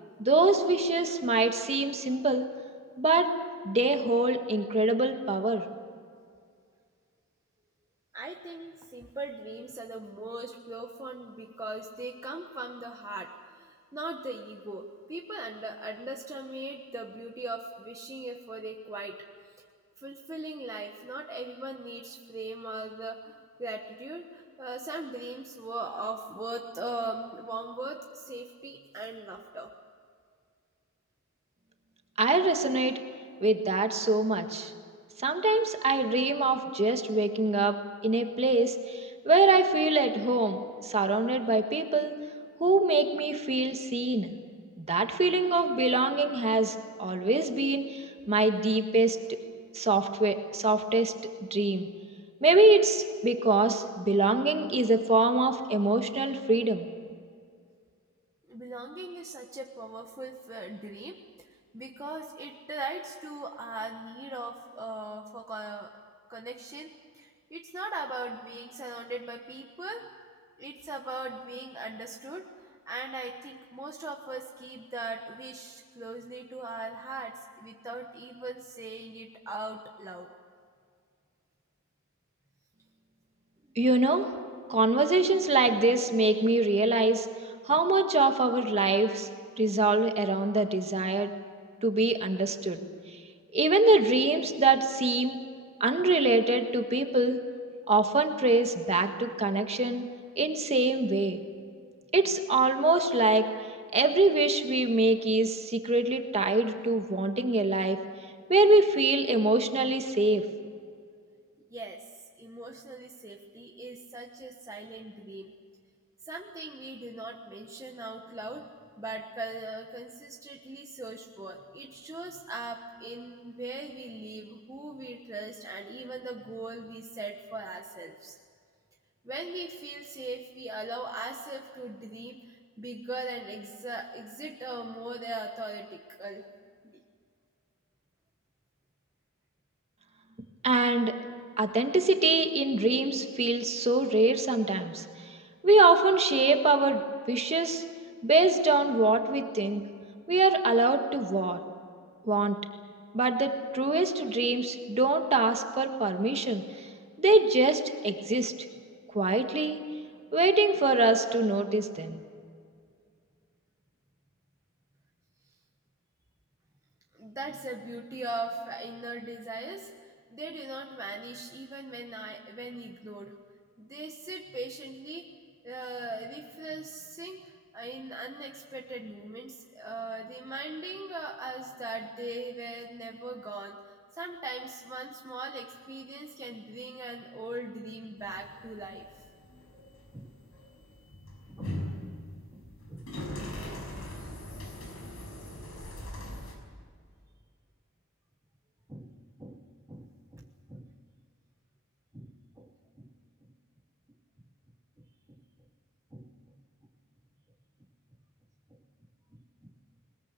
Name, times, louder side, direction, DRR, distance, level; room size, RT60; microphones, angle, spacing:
voice 1, 0.2-2.5 3.0-3.3 3.6-5.7 32.2-32.9 33.4-34.7 35.2-37.8 38.0-42.1 42.6-44.3 44.8-49.2 49.7-51.1 51.5-51.9 52.4-56.9 83.7-84.3 84.7-87.3 87.6-89.3 89.6-91.3 91.8-92.9 93.5-95.4 95.8-97.4 97.9-100.1 100.4-101.4 102.1-103.5 103.9-108.0 108.5-110.4 140.6-141.1 141.6-145.0 145.6-147.0 147.3-147.8 148.2-149.8 150.3-151.6 152.2-152.6 153.1-156.9 157.2-158.5 159.1-159.8 160.3-162.2, right 2 dB, 30° right, 6 dB, 1.6 m, -24 dB
voice 2, 8.1-19.1 20.0-29.7 48.2-48.3 58.5-61.2 61.7-65.9 66.3-70.0 70.6-80.3 111.7-112.0 112.4-115.5 116.3-118.7 119.0-128.4 129.2-136.5 136.8-137.0 167.1-173.3 173.8-175.3 175.6-183.8 184.1-189.1 190.1-190.3 191.5-191.8 192.5-192.6 192.9-193.1 198.9-199.1 199.4-199.6 199.9-200.9 202.1-202.7 203.0-203.1 205.3-205.4 206.1-206.3 209.6-209.7, right 2 dB, 15° right, 1 dB, 1.2 m, -40 dB
sound 1, 188.2-196.5, left 1 dB, 75° left, 5.7 m, -41 dB
21.0 x 20.5 x 8.3 m, 2.2 s
head